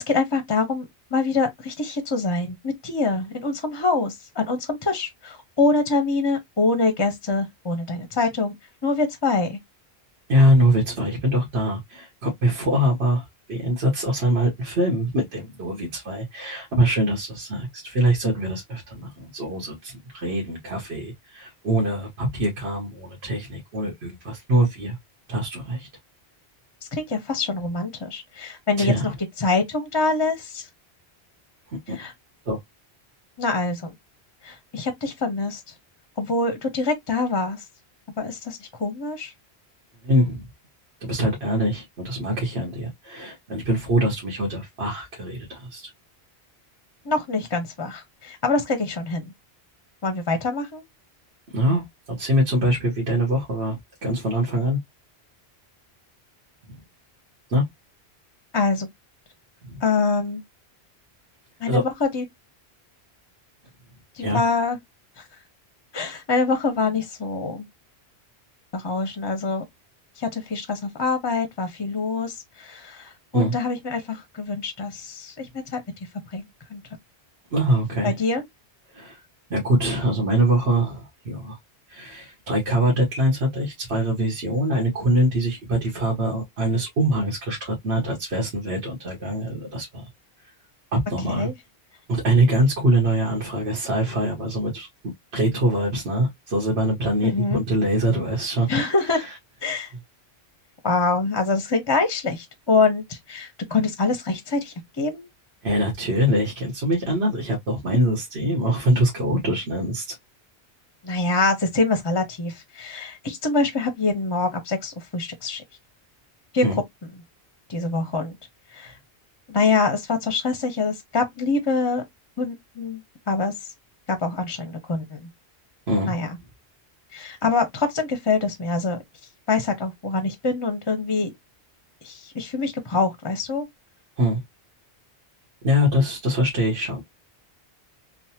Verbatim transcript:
Es geht einfach darum, mal wieder richtig hier zu sein, mit dir, in unserem Haus, an unserem Tisch. Ohne Termine, ohne Gäste, ohne deine Zeitung, nur wir zwei. Ja, nur wir zwei, ich bin doch da. Kommt mir vor, aber wie ein Satz aus einem alten Film mit dem nur wir zwei. Aber schön, dass du es sagst. Vielleicht sollten wir das öfter machen. So sitzen, reden, Kaffee, ohne Papierkram, ohne Technik, ohne irgendwas. Nur wir. Da hast du recht. Das klingt ja fast schon romantisch. Wenn du jetzt noch Tja. die Zeitung da lässt. So. Na also, ich habe dich vermisst, obwohl du direkt da warst. Aber ist das nicht komisch? Nein, du bist halt ehrlich und das mag ich ja an dir. Und ich bin froh, dass du mich heute wach geredet hast. Noch nicht ganz wach, aber das kriege ich schon hin. Wollen wir weitermachen? Na, erzähl mir zum Beispiel, wie deine Woche war. Ganz von Anfang an. Na? Also, ähm, eine Also, Woche, die, die ja. war, eine Woche war nicht so berauschend. Also, ich hatte viel Stress auf Arbeit, war viel los. Und Hm. da habe ich mir einfach gewünscht, dass ich mehr Zeit mit dir verbringen könnte. Ah, Bei okay. dir? Ja gut, also meine Woche, ja. Drei Cover-Deadlines hatte ich, zwei Revisionen, eine Kundin, die sich über die Farbe eines Umhangs gestritten hat, als wäre es ein Weltuntergang. Also das war abnormal. Okay. Und eine ganz coole neue Anfrage, Sci-Fi, aber so mit Retro-Vibes, ne? So silberne Planeten, Mhm. bunte Laser, du weißt schon. Wow, also das klingt gar nicht schlecht. Und du konntest alles rechtzeitig abgeben? Ja, natürlich. Kennst du mich anders? Ich habe doch mein System, auch wenn du es chaotisch nennst. Naja, System ist relativ. Ich zum Beispiel habe jeden Morgen ab sechs Uhr Frühstücksschicht. Vier Hm. Gruppen diese Woche. Und naja, es war zwar stressig, es gab liebe Kunden, aber es gab auch anstrengende Kunden. Hm. Naja, aber trotzdem gefällt es mir. Also ich weiß halt auch, woran ich bin und irgendwie, ich, ich fühle mich gebraucht, weißt du? Hm. Ja, das, das verstehe ich schon.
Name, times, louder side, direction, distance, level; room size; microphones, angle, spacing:
voice 1, 0.0-8.5 8.8-9.6 26.9-28.9 29.4-30.7 32.0-32.1 33.4-33.9 34.4-35.6 36.2-37.6 38.2-39.3 47.0-49.3 50.0-50.8 58.5-58.9 59.8-60.4 61.6-62.2 64.2-64.8 65.9-67.7 68.7-69.6 70.2-75.8 76.3-76.4 76.7-76.8 78.0-78.4 91.3-91.5 97.2-97.6 98.7-99.2 99.6-99.9 100.8-105.3 111.0-115.6 116.5-116.6 117.7-118.4 118.7-118.9 119.5-122.0 122.4-123.0 123.3-123.5 124.1-125.3 126.1-126.4 127.1-129.0 129.5-131.3 132.0-133.7, left 3 dB, 30° left, 0.5 m, -25 dB
voice 2, 10.3-25.0 25.3-25.9 28.8-29.1 31.9-32.0 32.4-32.6 40.0-40.5 41.0-45.9 51.5-54.8 57.5-57.7 59.6-59.8 61.7-61.8 64.2-64.4 73.3-73.5 77.5-78.1 78.9-79.2 79.5-81.6 81.9-90.1 90.9-91.5 92.1-94.9 95.3-98.7 105.6-110.2 116.6-116.8 125.9-126.2 134.2-134.4 135.6-137.0, right 1 dB, 75° right, 1.3 m, -23 dB
3.2 x 2.0 x 2.7 m
omnidirectional pair, 1.1 m